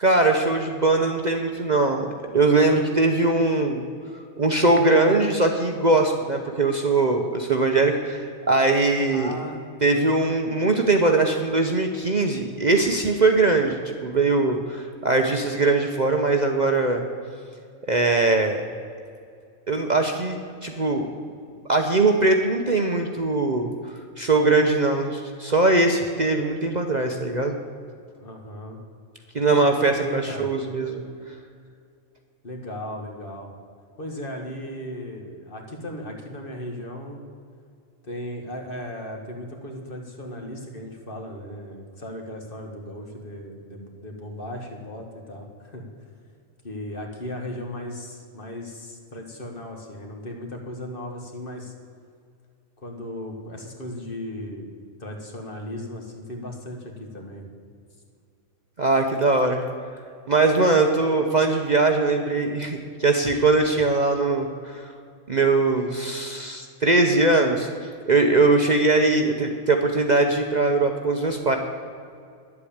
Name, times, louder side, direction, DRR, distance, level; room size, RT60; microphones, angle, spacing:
voice 1, 0.0-2.1 2.3-3.8 4.4-9.3 9.8-17.0 17.8-18.6 19.7-21.1 21.7-23.7 24.2-27.5 29.3-31.0 58.8-59.6 60.3-64.9 65.3-67.7 68.1-71.6, right 3 dB, 40° right, 3 dB, 0.9 m, -21 dB
voice 2, 9.1-9.6 28.2-28.8 29.5-30.5 32.4-33.5 34.0-37.2 38.0-45.9 46.6-51.7 52.8-54.7 55.0-57.5, left 1 dB, 40° left, 2 dB, 1.9 m, -36 dB
11.0 x 8.3 x 8.6 m, 2.3 s
omnidirectional pair, 1.4 m